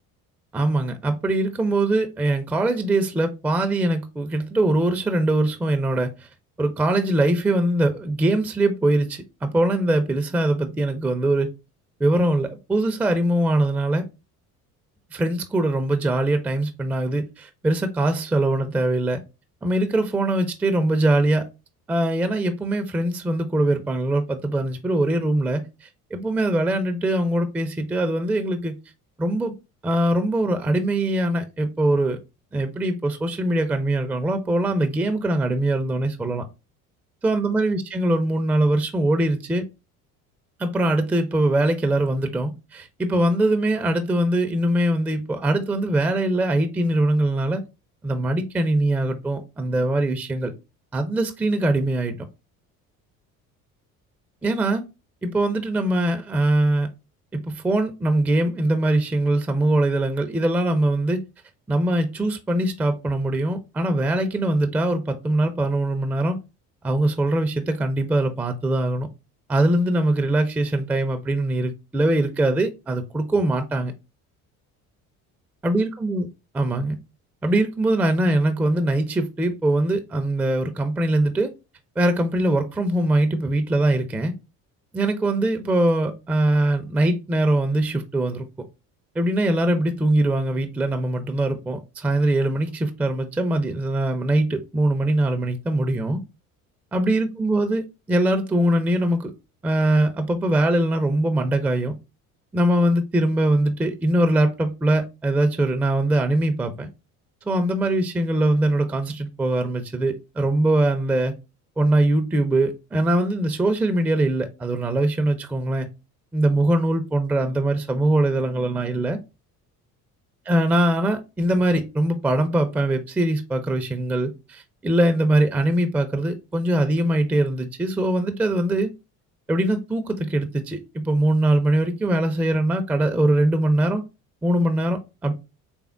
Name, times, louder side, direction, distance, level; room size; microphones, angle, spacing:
voice 1, 0.5-6.1 6.6-11.5 12.0-14.0 15.1-19.2 19.6-21.5 21.9-28.7 29.2-29.5 29.8-32.2 32.5-36.4 37.2-39.7 40.6-47.6 48.0-50.5 50.9-52.1 54.4-54.8 55.2-56.9 57.3-61.2 61.7-66.4 66.8-69.1 69.5-73.9 75.6-76.3 76.5-77.0 77.4-81.5 82.0-84.3 84.9-88.5 89.2-96.2 96.9-99.3 99.6-102.0 102.5-106.9 107.5-111.3 111.8-115.9 116.3-119.2 120.5-128.9 129.5-134.0 134.4-135.3, right 1 dB, 5° right, 0.4 m, -22 dB
3.4 x 3.4 x 2.4 m
hypercardioid pair, 60°, 44 cm